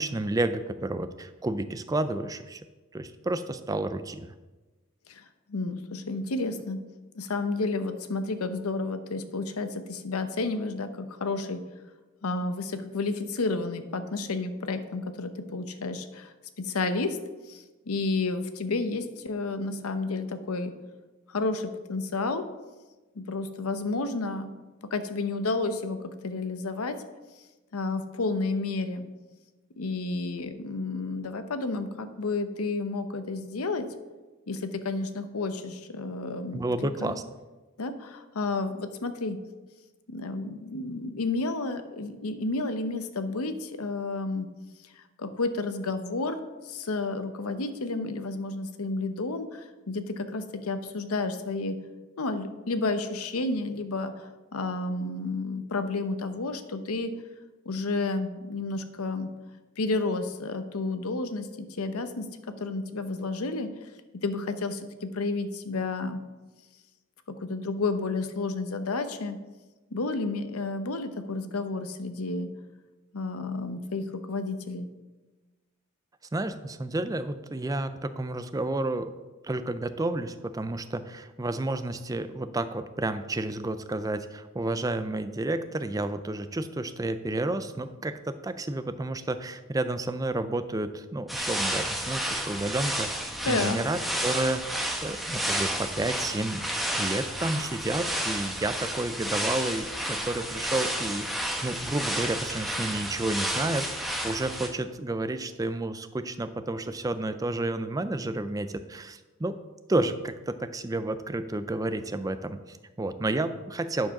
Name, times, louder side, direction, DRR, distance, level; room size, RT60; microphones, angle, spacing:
voice 1, 0.0-2.6 2.9-4.3 36.5-37.2 76.3-79.1 79.4-96.6 96.9-109.6 109.9-114.1, right 2 dB, 15° right, 11 dB, 0.4 m, -31 dB
voice 2, 5.1-6.8 7.2-11.6 12.2-17.2 17.5-20.7 21.3-22.4 23.2-24.5 24.9-27.0 27.7-29.1 29.8-33.9 34.5-37.2 37.8-39.4 40.1-44.5 44.8-51.8 52.2-57.1 57.6-59.3 59.8-63.7 64.2-66.2 67.4-69.4 69.9-72.5 73.1-74.9 93.4-93.8, left 3 dB, 85° left, 9 dB, 0.8 m, -31 dB
sound 1, 91.3-104.7, right 1 dB, ahead, 1.1 m, -31 dB
10.0 x 4.6 x 5.8 m, 1.2 s
head